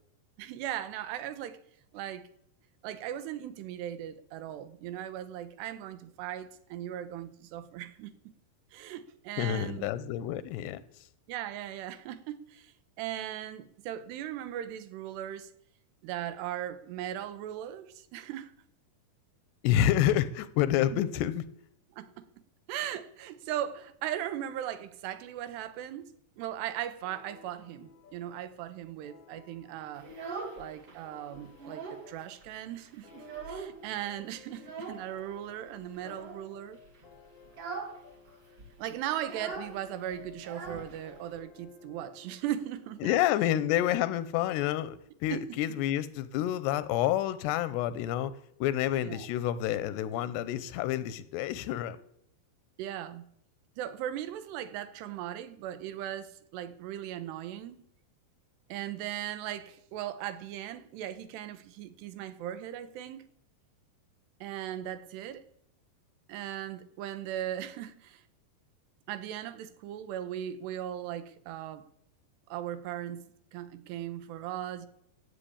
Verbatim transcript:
Yeah, no, I, I was like like like I wasn't intimidated at all. You know, I was like, I'm going to fight and you are going to suffer. That's And the way. Yes. yeah, yeah, yeah. And so do you remember these rulers that are metal rulers? Yeah. What happened to me? So I don't remember like exactly what happened. Well, I I fought I fought him. You know, I fought him with, I think, uh No, like um like a no, trash can no, and and no, a ruler and a metal no, ruler. no, Like now I get it was a very good show for no. the other kids to watch. Yeah, I mean, they were having fun, you know. We, kids, we used to do that all the time, but you know, we're never in the Yeah. shoes of the the one that is having the situation, right? Yeah. So for me, it wasn't like that traumatic, but it was like really annoying. And then, like, well, at the end, yeah, he kind of he kissed my forehead, I think, and that's it. And when the at the end of the school, well, we we all like uh, our parents ca- came for us,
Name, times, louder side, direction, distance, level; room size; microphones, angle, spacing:
voice 1, 0.4-1.6 1.9-2.2 2.8-8.1 8.7-9.9 11.3-12.7 13.0-15.5 16.0-18.5 22.0-22.3 22.7-26.1 26.4-30.1 30.6-33.1 33.5-36.8 38.8-43.2 45.3-45.4 47.9-48.0 49.0-49.2 52.8-53.3 53.8-57.8 58.7-63.3 64.4-65.4 66.3-68.2 69.1-71.9 72.5-73.3 73.5-74.9, right 11 dB, 85° right, 3.1 m, -38 dB
voice 2, 9.4-10.8 19.6-21.4 43.0-48.3 48.6-52.0, left 12 dB, 85° left, 2.9 m, -28 dB
sound 1, 27.0-44.1, left 5 dB, 50° left, 1.4 m, -56 dB
Child speech kid speaking, 30.0-31.0 31.3-32.1 32.4-32.5 32.9-34.0 34.6-35.1 35.9-36.5 36.9-37.1 37.5-38.0 38.3-38.4 38.6-41.4, right 4 dB, 40° right, 2.9 m, -41 dB
15.5 x 8.6 x 8.7 m
omnidirectional pair, 4.7 m